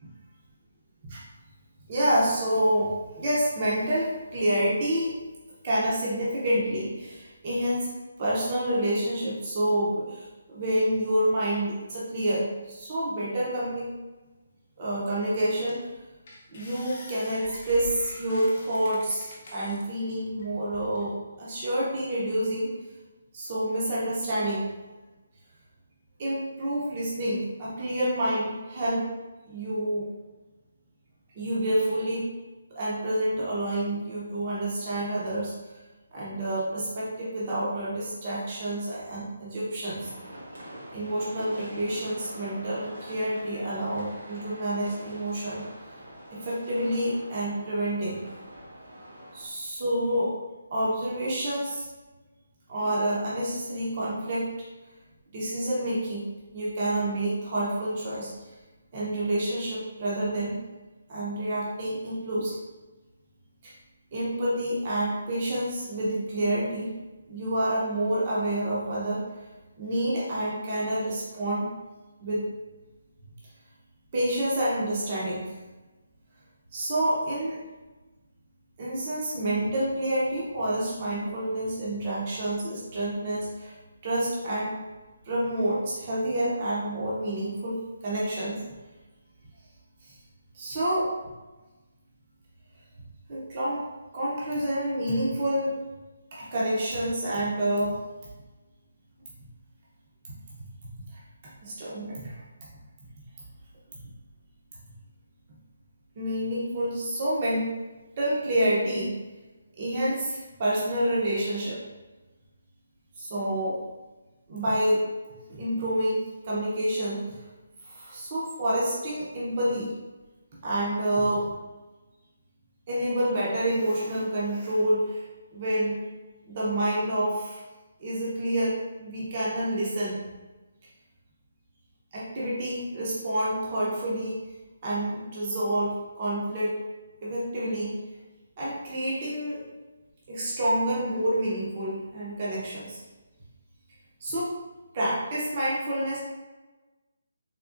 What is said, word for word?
Yeah, so yes, mental clarity can significantly enhance personal relationships. So when your mind is clear, so better communi- uh, communication, you can express your thoughts and feeling more uh, assurity, reducing so misunderstanding, improve listening, a clear mind help you you were fully and present, allowing you to understand others and uh, perspective without uh, distractions and assumptions. Emotional preparations, mental clarity allow you to manage emotion effectively and preventing. So observations or uh, unnecessary conflict decision making. You can uh, make thoughtful choice in relationship rather than and reacting impulsive. Empathy and patience with clarity. You are a more aware of other need and can uh, respond with patience and understanding. So in instance, mental clarity, honest mindfulness, interactions, strengthens trust and promotes healthier and more meaningful connections. So con- conclusion, meaningful connections and uh, just a minute. Meaningful, so mental clarity enhance personal relationship. So by improving communication, so fostering empathy and uh, enable better emotional control. When the mind of is clear, we can uh, listen activity, respond thoughtfully, and resolve conflict effectively, and creating stronger, more meaningful and connections. So practice mindfulness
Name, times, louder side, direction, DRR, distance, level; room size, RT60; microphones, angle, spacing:
voice 1, 1.9-5.1 5.6-7.9 8.2-13.9 14.8-15.8 16.5-22.7 23.3-24.7 26.2-29.0 29.5-30.0 31.4-32.3 32.7-35.5 36.1-40.1 40.9-45.6 46.3-48.2 49.3-50.3 50.7-51.8 52.7-54.5 55.3-56.2 56.5-58.5 58.9-60.6 61.1-62.6 63.6-63.7 64.1-66.9 67.3-69.2 69.8-71.7 72.2-72.4 74.1-75.4 76.7-77.6 78.8-83.7 84.0-84.8 85.2-88.6 90.0-90.2 90.5-91.1 93.3-93.8 94.1-95.7 96.3-97.9 101.6-102.3 106.2-107.7 108.2-109.1 109.8-111.8 113.2-113.8 114.5-115.0 115.5-117.4 117.8-119.9 120.6-121.4 122.9-125.2 125.5-126.0 126.5-127.6 128.0-130.1 132.1-134.4 134.8-136.7 137.2-138.0 138.6-139.6 140.3-143.0 144.2-144.5 144.9-146.2, right 1 dB, 25° right, -7 dB, 0.5 m, -28 dB
sound 1, 15.0-15.1 15.7-15.9 16.3-19.9 20.4-21.1, left 1 dB, 30° left, 0.6 m, -45 dB
sound 2, 39.9-49.5, equal, 75° right, 1.3 m, -44 dB
3.6 x 2.9 x 2.4 m, 1.2 s
hypercardioid pair, 180°, 0 cm